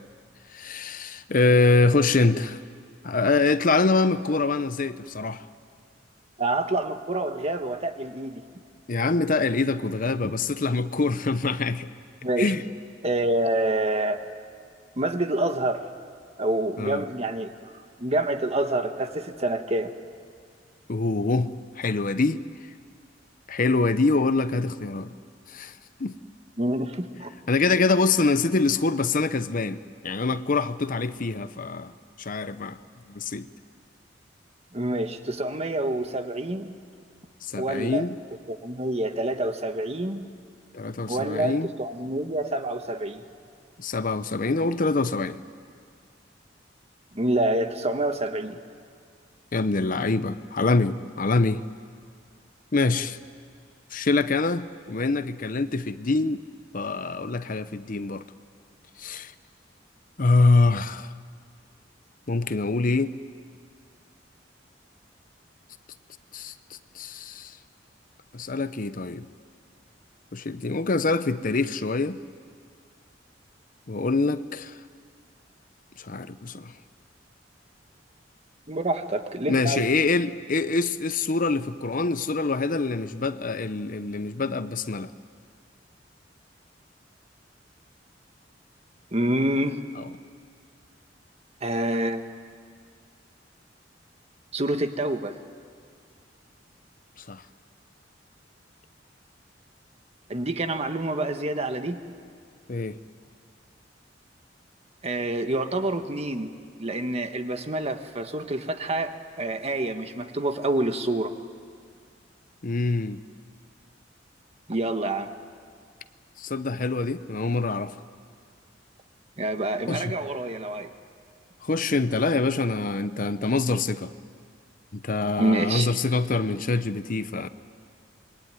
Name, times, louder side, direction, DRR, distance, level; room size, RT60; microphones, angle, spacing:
voice 1, 0.5-2.6 3.0-5.4 8.9-11.9 12.4-12.6 16.8-17.0 20.9-22.4 23.5-25.1 25.5-25.7 26.0-26.2 27.5-31.9 32.2-32.8 33.1-33.5 37.5-38.2 40.7-41.7 43.8-45.4 49.5-51.6 52.7-53.2 53.9-56.4 56.7-58.2 59.0-59.3 60.2-61.1 62.3-63.2 66.3-66.5 67.0-67.5 68.3-69.3 70.3-72.2 73.9-74.8 76.0-76.7 79.5-85.1 90.0-90.1 97.3-97.4 102.7-103.0 112.6-113.2 116.4-118.0 119.9-120.1 121.6-124.1 124.9-127.5, left 3 dB, 50° left, 13 dB, 0.8 m, -25 dB
voice 2, 6.4-8.4 12.2-12.5 13.0-14.2 15.0-15.8 16.4-17.5 18.0-19.9 26.6-27.3 34.7-36.7 37.6-38.1 38.5-40.2 41.1-43.2 47.1-48.6 78.7-79.9 89.1-89.8 91.6-92.3 94.5-95.4 100.3-102.0 105.0-106.5 106.8-109.1 109.4-111.3 114.7-115.3 119.4-120.9 125.4-125.9, right 1 dB, 35° right, 7 dB, 1.4 m, -27 dB
27.0 x 22.5 x 9.6 m, 2.1 s
head